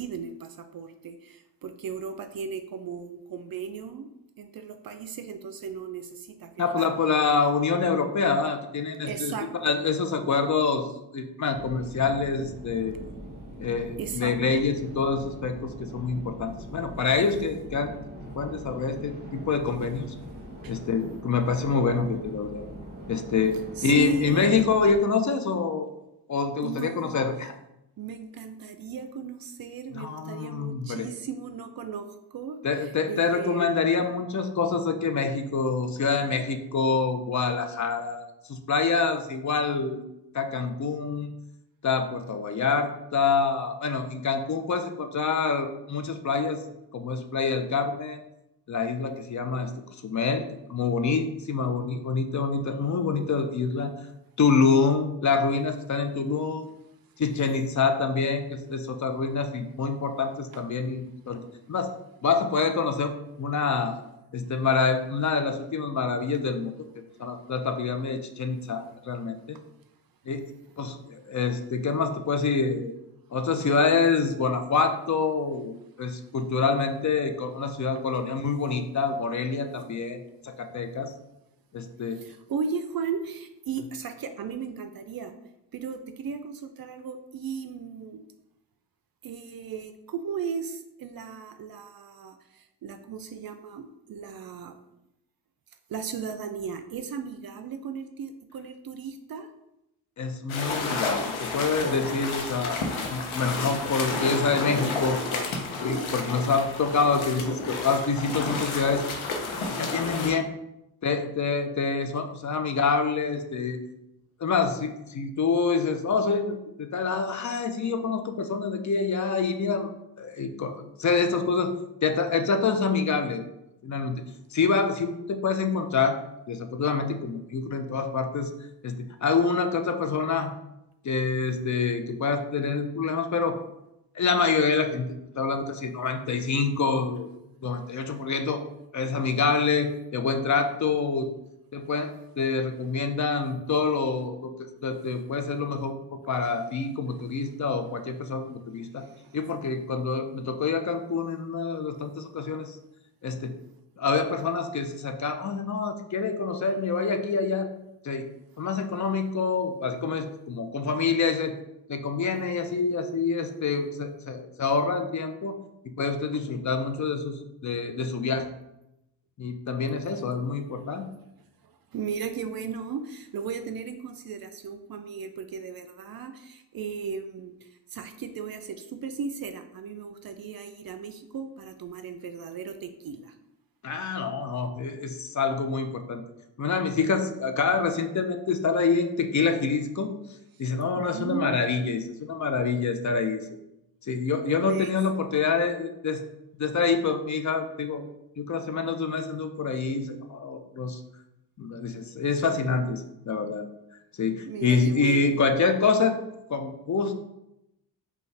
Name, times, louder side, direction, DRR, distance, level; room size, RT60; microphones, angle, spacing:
voice 1, 0.0-4.1 4.4-6.9 9.1-9.7 14.0-14.6 20.6-20.7 23.8-24.5 26.6-27.2 28.0-34.1 68.7-68.8 80.8-80.9 82.1-85.3 85.7-88.2 89.2-94.8 95.9-99.5 148.9-149.4 170.0-170.2 170.9-171.1 171.6-183.4 190.5-190.6 191.0-191.5 194.6-194.9 204.5-205.3, right 6 dB, 50° right, 8 dB, 0.5 m, -36 dB
voice 2, 6.6-9.3 9.6-13.0 13.6-17.9 18.4-20.1 20.7-22.6 23.1-25.9 26.3-27.5 29.9-31.1 32.6-38.2 38.5-40.0 40.3-41.3 41.8-46.6 46.9-48.2 48.7-49.7 50.0-50.4 50.7-53.9 54.4-56.7 57.2-61.4 61.7-62.0 62.2-63.1 63.4-64.0 64.3-66.7 67.2-69.6 70.3-72.9 73.3-75.7 76.0-81.1 81.7-82.2 100.2-102.8 103.1-105.5 105.8-109.0 109.7-110.5 111.0-113.8 114.4-119.9 120.2-121.7 122.0-123.4 123.8-124.2 124.5-126.2 126.5-128.5 128.8-130.5 131.0-133.6 134.2-135.1 135.4-137.3 137.6-138.6 138.9-141.3 141.7-144.5 144.8-146.0 146.3-149.0 149.3-152.8 153.2-153.5 154.0-157.7 158.0-158.3 158.6-161.5 161.9-165.6 165.8-168.5 169.4-171.1 183.8-186.2 186.6-190.1 190.6-193.6 194.0-196.2 196.6-198.0 198.4-201.0 201.6-203.7 204.2-206.2 206.5-207.1, left 5 dB, 40° left, 7 dB, 0.5 m, -26 dB
sound 1, 11.5-25.0, equal, 20° right, 1.3 m, -42 dB
sound 2, 100.5-110.3, left 3 dB, 85° left, 0.8 m, -31 dB
5.3 x 2.4 x 3.3 m, 0.87 s
cardioid pair, 50°, 47 cm